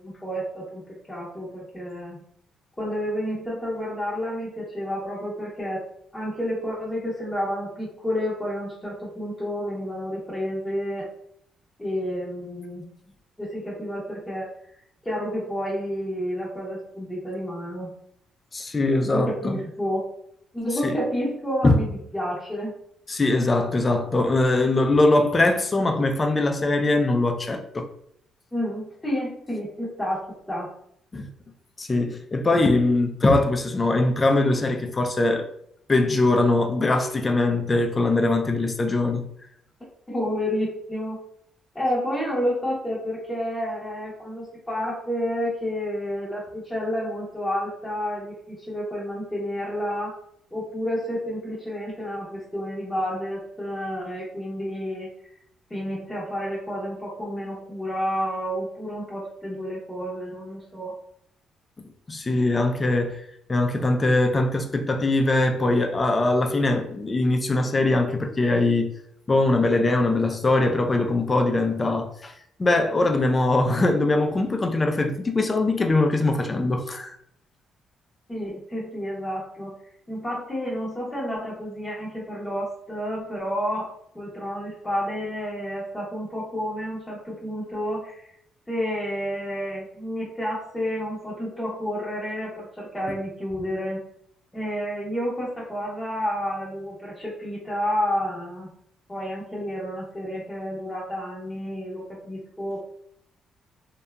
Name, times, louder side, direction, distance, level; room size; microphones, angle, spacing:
voice 1, 0.0-2.2 2.8-5.8 6.1-11.1 11.8-12.8 13.4-14.5 15.0-17.9 19.1-20.1 20.5-22.7 28.5-30.7 40.1-41.2 41.7-50.1 50.5-55.1 55.7-60.9 78.3-79.8 80.1-83.9 84.1-88.3 88.7-94.0 94.5-98.7 99.1-102.8, equal, 10° left, 0.8 m, -30 dB
voice 2, 18.5-19.6 20.8-21.0 21.6-21.8 23.1-27.9 31.1-31.3 31.8-35.5 35.9-39.2 61.8-68.9 69.3-72.3 72.6-77.2, left 2 dB, 25° left, 0.4 m, -22 dB
2.7 x 2.2 x 2.2 m
cardioid pair, 90°, 0 cm